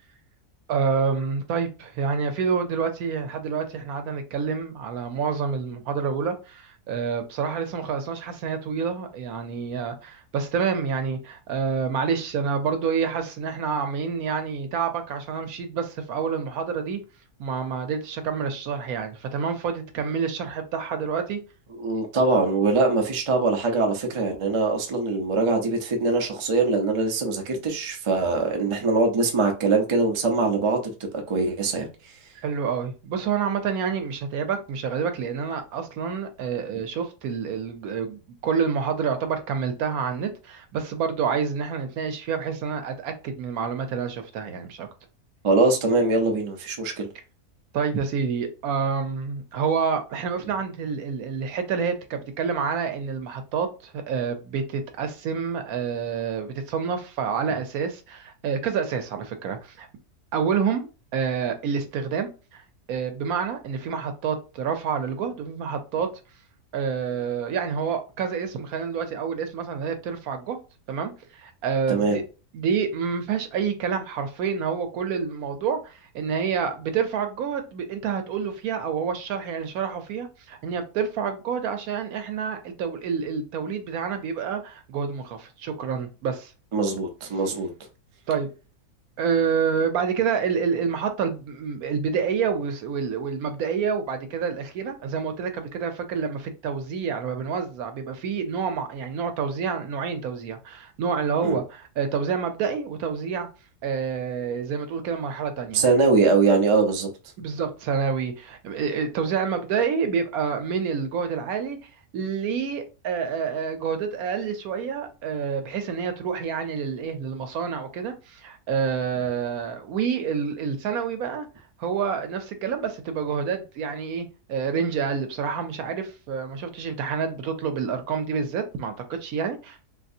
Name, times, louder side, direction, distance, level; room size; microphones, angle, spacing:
voice 1, 0.7-17.0 17.4-21.4 32.4-44.9 47.7-59.9 60.3-62.6 62.9-66.1 66.7-70.6 70.9-72.2 72.5-86.5 88.3-88.5 89.2-103.5 103.8-105.8 107.4-111.8 112.1-121.5 121.8-129.9, right 6 dB, 75° right, 1.1 m, -28 dB
voice 2, 21.8-31.9 45.4-47.1 71.9-72.2 86.7-87.7 101.4-101.6 105.7-107.1, right 3 dB, 55° right, 0.3 m, -22 dB
3.2 x 2.8 x 2.7 m
omnidirectional pair, 1.6 m